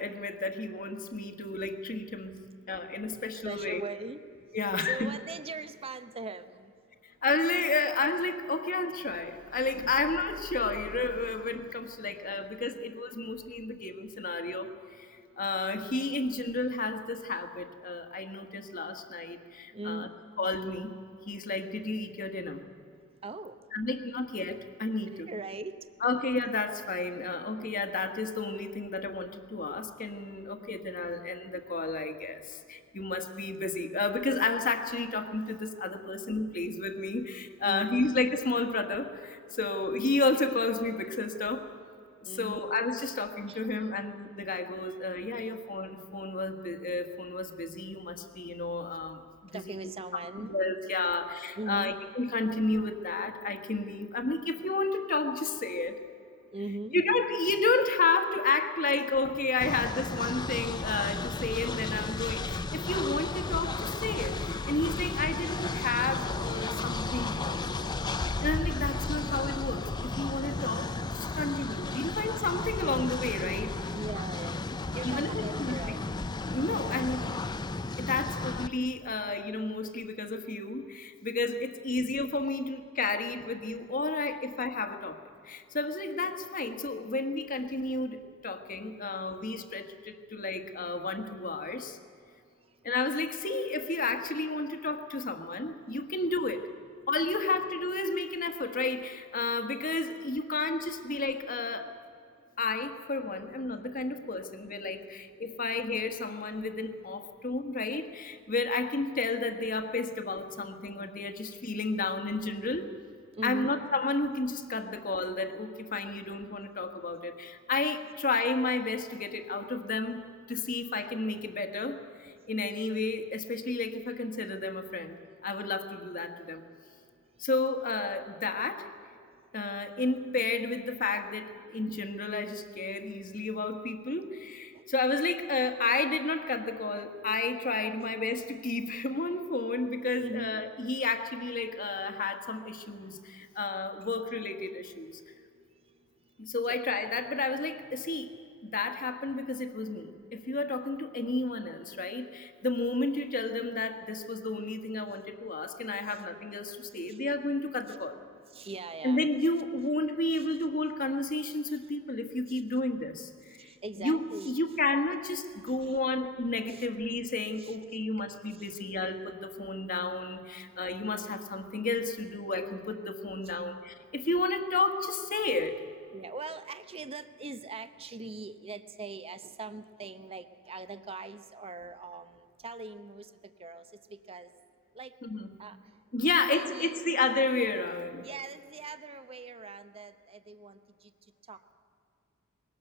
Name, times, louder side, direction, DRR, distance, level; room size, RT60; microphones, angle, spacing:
voice 1, 0.0-2.4 2.7-3.8 4.5-5.1 7.2-20.1 20.4-20.9 21.3-22.6 23.7-25.3 26.0-41.7 42.2-49.6 50.1-55.9 56.9-67.9 68.4-73.7 75.0-75.8 76.5-77.4 78.0-92.0 92.8-96.7 97.1-101.9 102.6-112.9 113.4-125.1 125.4-126.6 127.4-128.9 129.5-145.1 146.4-148.3 148.6-158.2 159.0-163.6 164.0-175.8 185.2-185.5 186.1-188.3, left 3 dB, 40° left, 9 dB, 1.4 m, -32 dB
voice 2, 3.1-4.2 4.8-6.7 19.7-20.1 23.2-23.6 25.1-25.8 37.6-38.1 42.2-42.6 43.5-43.9 49.5-50.5 51.6-51.9 56.5-57.0 73.9-74.6 74.9-76.1 82.6-82.7 113.4-113.9 134.7-134.9 138.9-139.0 140.2-140.7 146.7-146.8 156.1-156.2 157.1-157.2 157.9-158.0 158.5-159.3 160.3-160.5 162.5-162.6 163.6-164.8 165.7-166.0 166.7-166.9 167.6-167.8 168.6-168.7 173.4-173.6 176.1-183.3 183.6-183.8 184.3-184.5 184.9-185.1 185.6-185.8 186.3-187.1 188.2-190.8 191.5-191.6, right 3 dB, 30° right, 11 dB, 0.8 m, -41 dB
Train, 59.6-78.7, left 3 dB, 20° left, 0.4 m, -34 dB
21.5 x 18.5 x 8.1 m, 2.5 s
head